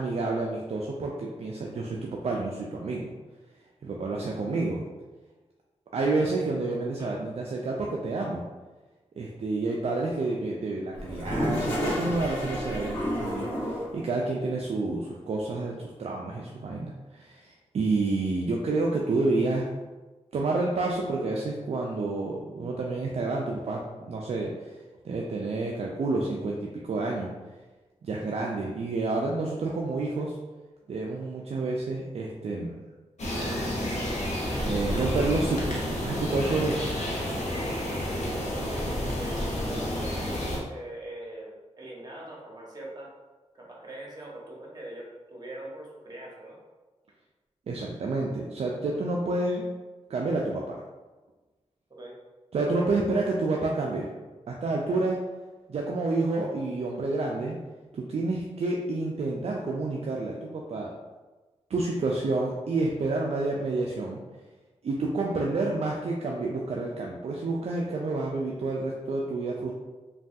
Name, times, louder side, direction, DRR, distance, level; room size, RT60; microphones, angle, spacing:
voice 1, 0.0-3.1 3.8-4.8 5.9-8.4 9.2-19.7 20.3-24.8 25.0-27.3 28.0-30.3 30.9-32.8 34.6-36.9 47.7-49.6 50.1-50.8 52.5-54.1 54.5-55.2 55.7-57.6 57.9-60.9 61.7-64.2 64.8-69.8, right 3 dB, 60° right, -1 dB, 0.4 m, -29 dB
Toilet flush, 10.9-14.0, equal, 15° left, 1.5 m, -30 dB
sound 1, 33.2-40.6, left 1 dB, 70° left, 0.7 m, -30 dB
voice 2, 38.1-43.1 43.5-46.6 51.9-52.1, right 1 dB, 35° right, -3 dB, 1.0 m, -42 dB
3.2 x 2.3 x 2.6 m, 1.2 s
cardioid pair, 50°, 12 cm